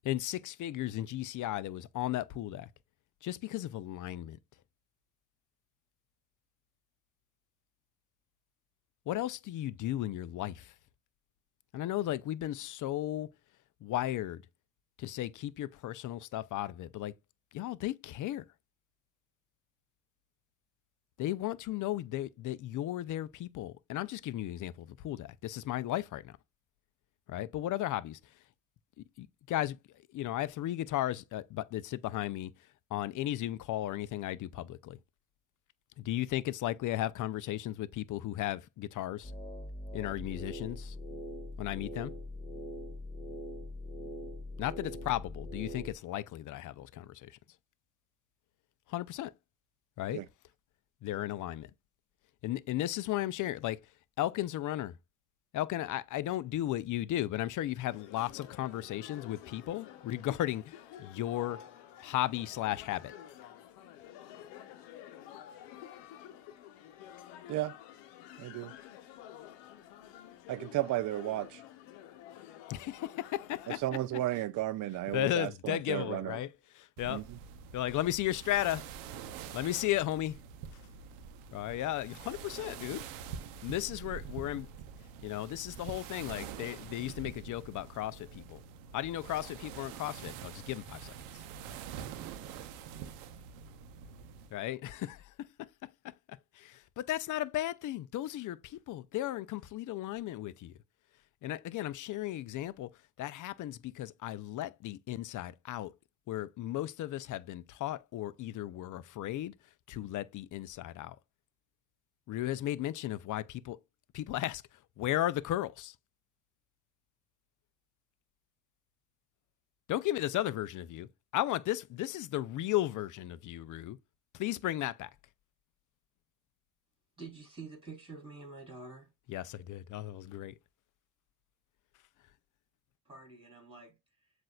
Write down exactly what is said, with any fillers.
and six figures in G C I that was on that pool deck just because of alignment. What else do you do in your life? And I know like we've been so wired to say keep your personal stuff out of it, but like y'all, they care. They want to know that, that you're their people. And I'm just giving you an example of the pool deck. This is my life right now, right? But what other hobbies? Guys, you know, I have three guitars uh, that sit behind me on any Zoom call or anything I do publicly. Do you think it's likely I have conversations with people who have guitars and are musicians when I meet them? Not that it's probable. Do you think it's likely that I have those conversations? one hundred percent, right? Okay. They're in alignment. And and this is why I'm sharing. Like, Elkin's a runner. Elkin, I, I don't do what you do, but I'm sure you've had lots of conversations with people regarding your hobby slash habit. Yeah, I do. I can tell by their watch. If someone's wearing a Garmin, I always ask them. Dead giveaway, right? Yeah. Mm-hmm. They're like, let me see your Strata. Let me see it, homie. Oh, uh, yeah, one hundred percent, dude. And this is where, where I'm, you know, this is the whole thing. Like, they, they used to make a joke about CrossFit people. How do you know CrossFit people are in CrossFit? Oh, just give them five seconds. Right? But that's not a bad thing. Those are your people. They are in complete alignment with you. And I, again, I'm sharing an example. That happens because I let the inside out, where most of us have been taught or either were afraid to let the inside out. Ryu has made mention of why people people ask, where are the curls? Don't give me this other version of you. I want this. This is the real version of you, Ryu. Please bring that back. Did you see the picture of me and my daughter? Yes, I did. Oh, that was great. Party, and I'm like,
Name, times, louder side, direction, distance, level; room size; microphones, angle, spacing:
voice 1, 0.0-2.7 3.2-4.4 9.1-10.7 11.7-13.3 13.8-14.4 15.0-17.1 17.5-18.4 21.2-26.4 27.3-28.2 29.0-29.8 30.1-32.5 32.9-35.0 36.0-39.3 39.9-41.0 41.6-42.1 44.6-47.4 48.9-49.3 50.0-50.2 51.0-51.7 52.4-53.8 54.2-55.0 55.5-61.6 62.0-63.1 72.7-73.8 75.1-76.5 76.8-77.3 77.7-78.9 79.5-80.4 81.5-83.1 83.6-84.7 85.2-88.6 88.9-91.1 94.5-95.7 96.3-100.7 101.4-102.9 103.2-105.9 106.3-109.5 109.9-111.2 112.3-113.8 114.1-114.6 115.0-115.9 119.9-124.0 124.3-125.1 129.3-130.5, left 14 dB, 45° left, 0.4 m, -35 dB
sound 1, 39.2-45.9, left 1 dB, 10° left, 1.1 m, -42 dB
sound 2, 57.9-73.8, left 11 dB, 80° left, 0.8 m, -51 dB
voice 2, 68.4-68.7 70.5-71.6 73.8-76.4 77.1-77.4, right 14 dB, 50° right, 0.4 m, -34 dB
sound 3, 77.0-94.5, right 7 dB, 85° right, 0.7 m, -46 dB
voice 3, 127.2-129.1 133.0-134.3, right 3 dB, 10° right, 3.3 m, -48 dB
7.4 x 2.6 x 2.3 m
supercardioid pair, 70°, 43 cm